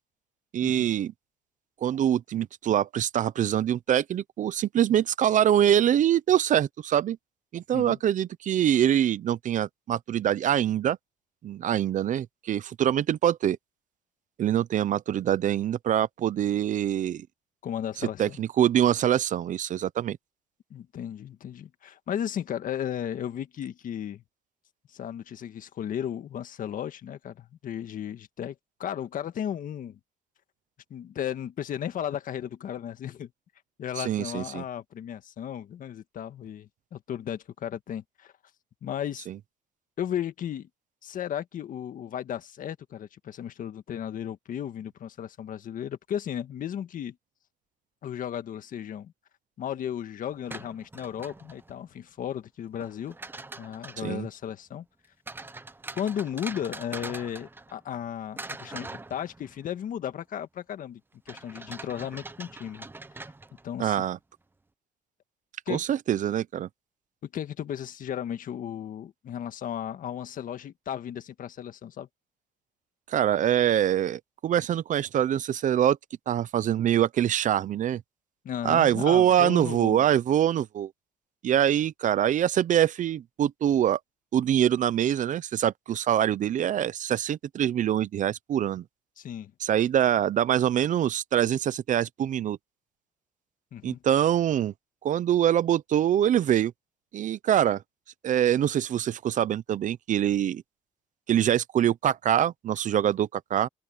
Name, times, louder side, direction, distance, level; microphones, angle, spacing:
voice 1, 0.5-1.1 1.8-7.2 7.5-11.0 11.4-13.6 14.4-17.3 18.0-20.2 34.0-34.6 39.3-39.4 54.0-54.3 63.8-64.2 65.7-66.7 73.1-76.0 76.3-78.0 78.6-80.9 81.4-84.0 84.3-88.8 89.6-92.6 93.8-94.7 95.0-96.7 97.1-97.8 98.2-100.6 101.3-103.7, right 10 dB, 50° right, 0.7 m, -24 dB
voice 2, 17.6-18.4 20.7-24.2 24.9-30.0 30.9-33.3 33.8-38.3 38.8-39.3 40.0-40.7 41.0-47.1 48.0-49.1 49.6-53.1 53.6-54.8 55.9-61.0 61.2-62.9 63.6-64.0 65.7-65.8 67.3-72.1 78.4-80.1 89.2-89.5 93.7-94.0, left 9 dB, 55° left, 1.7 m, -35 dB
sound 1, 50.3-51.8 52.8-54.1 55.3-58.0 58.4-59.7 61.3-63.8, right 2 dB, 10° right, 0.9 m, -43 dB
cardioid pair, 110°, 17 cm